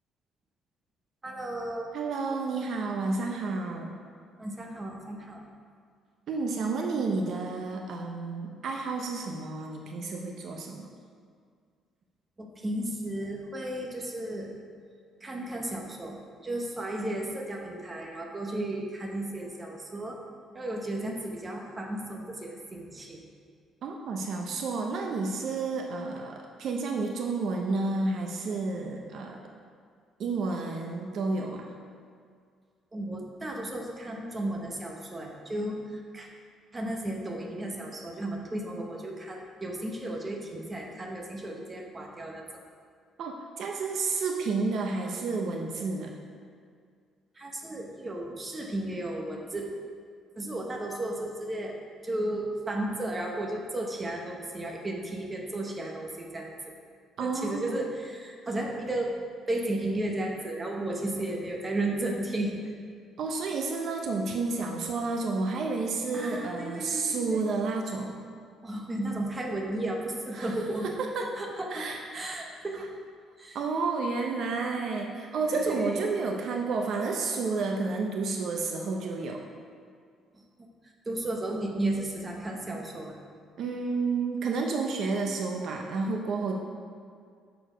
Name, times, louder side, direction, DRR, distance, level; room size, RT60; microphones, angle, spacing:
voice 1, 1.2-1.9 4.4-5.4 12.4-14.5 15.2-20.2 20.5-23.2 32.9-36.3 36.7-42.5 47.4-49.7 50.4-51.7 52.0-56.5 57.2-59.1 59.5-62.7 66.1-67.4 68.6-70.9 71.4-71.9 72.1-72.9 73.4-73.6 75.5-76.1 81.1-83.2, right 1 dB, 15° right, 0 dB, 0.9 m, -34 dB
voice 2, 1.9-3.9 6.3-10.9 23.8-29.4 30.2-31.7 43.2-46.2 57.2-57.8 63.2-68.2 70.4-70.5 70.8-71.3 71.7-72.4 73.5-79.4 83.6-86.6, right 3 dB, 50° right, 2 dB, 0.6 m, -31 dB
6.8 x 6.5 x 5.0 m, 2.1 s
cardioid pair, 170°, 0 cm